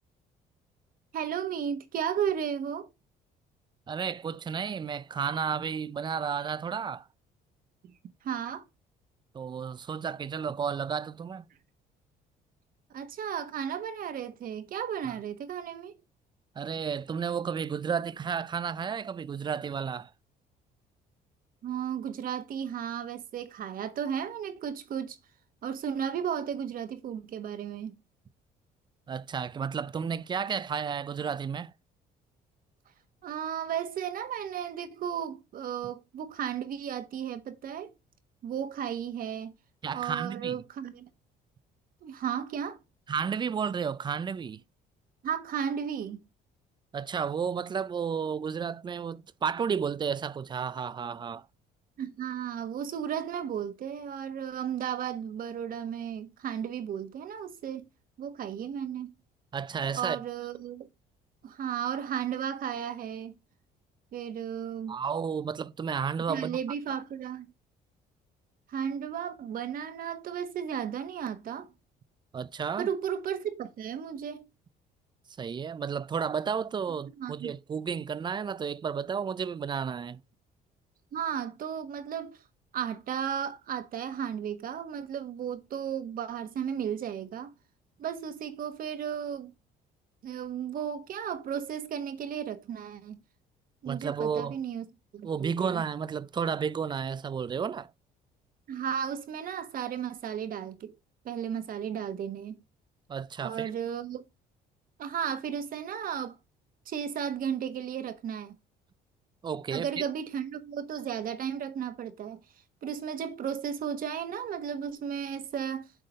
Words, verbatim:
Hello मीत, क्या कर रहे हो? अरे कुछ नहीं, मैं खाना अभी बना रहा था थोड़ा। हाँ। तो सोचा कि चलो कॉल लगा दो तुम्हें। अच्छा, खाना बना रहे थे? क्या बना हाँ। रहे थे खाने में? अरे तुमने वो कभी गुजराती खाया खाना खाया है, कभी गुजराती वाला? हाँ, गुजराती, हाँ वैसे खाया तो है मैंने कुछ कुछ। और सुना भी बहुत है गुजराती फूड के बारे में। अच्छा, कि मतलब तुमने क्या क्या खाया है गुजराती में? आ, वैसे ना मैंने देखो, अ, वो खांडवी आती है पता है, वो खाई है। क्या खांडवी? और खा, हाँ क्या? खांडवी बोल रहे हो, खांडवी? हाँ, खांडवी। अच्छा, वो मतलब वो गुजरात में वो पाटोड़ी बोलते हैं, ऐसा कुछ। हाँ हाँ हाँ हाँ। हाँ, वो सूरत में बोलते हैं और अहमदाबाद बड़ौदा में खांडवी बोलते हैं ना उससे। वो खाई है मैंने। अच्छा, ऐसा है। और अ, हाँ, और हांडवा खाया है। फिर अ, आओ, मतलब तुम्हें हांडवा बना? जलेबी फाफड़ा। हांडवा बनाना तो वैसे ज्यादा नहीं आता, अच्छा। पर ऊपर ऊपर से पता है मुझे। सही है, मतलब थोड़ा बताओ तो। हाँ। मुझे कुकिंग करना है ना, तो एक बार बताओ, मुझे भी बनाना है। हाँ तो मतलब आटा आता है हांडवे का, मतलब वो तो बाहर से हमें मिल जाएगा। बस उसी को फिर अ, वो क्या प्रोसेस करने के लिए रखना है। मुझे मतलब वो पता भी नहीं उसको वो बोलते भिगोना हैं। है, मतलब थोड़ा भिगोना है, ऐसा बोल रहे हो ना? हाँ, उसमें ना सारे मसाले डाल के पहले मसाले डाल देने हैं। अच्छा, फिर? और अ, हाँ, फिर उसे ना छः सात घंटे के लिए रखना है। ओके, अगर फिर? कभी ठंड हो तो ज्यादा टाइम रखना पड़ता है। फिर उसमें जब प्रोसेस हो जाए ना, मतलब उसमें ऐसा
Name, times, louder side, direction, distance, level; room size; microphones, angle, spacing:
voice 1, 1.1-2.9 8.2-8.6 12.9-15.9 21.6-25.2 25.6-28.0 33.2-37.9 38.4-39.5 39.9-41.1 42.0-42.8 45.2-46.2 52.0-57.8 58.2-59.1 60.0-60.9 61.4-63.3 64.1-65.0 66.3-67.5 68.7-71.7 72.8-74.4 77.2-77.5 81.1-82.4 82.7-87.5 88.0-89.5 90.2-93.2 93.8-94.8 95.1-95.8 98.7-100.9 101.2-102.6 103.4-104.2 105.0-106.4 106.9-108.6 109.7-112.4 112.8-115.9, right 8 dB, 55° right, 1.4 m, -34 dB
voice 2, 3.9-7.1 9.3-11.4 15.1-15.2 16.6-20.1 29.1-31.7 39.8-40.6 43.1-44.6 46.9-51.5 59.5-60.2 64.9-66.6 72.3-72.9 75.4-80.2 93.9-94.6 95.2-97.9 103.1-103.7 109.4-109.9, right 6 dB, 25° right, 0.4 m, -32 dB
7.7 x 3.9 x 4.9 m
cardioid pair, 110°, 17 cm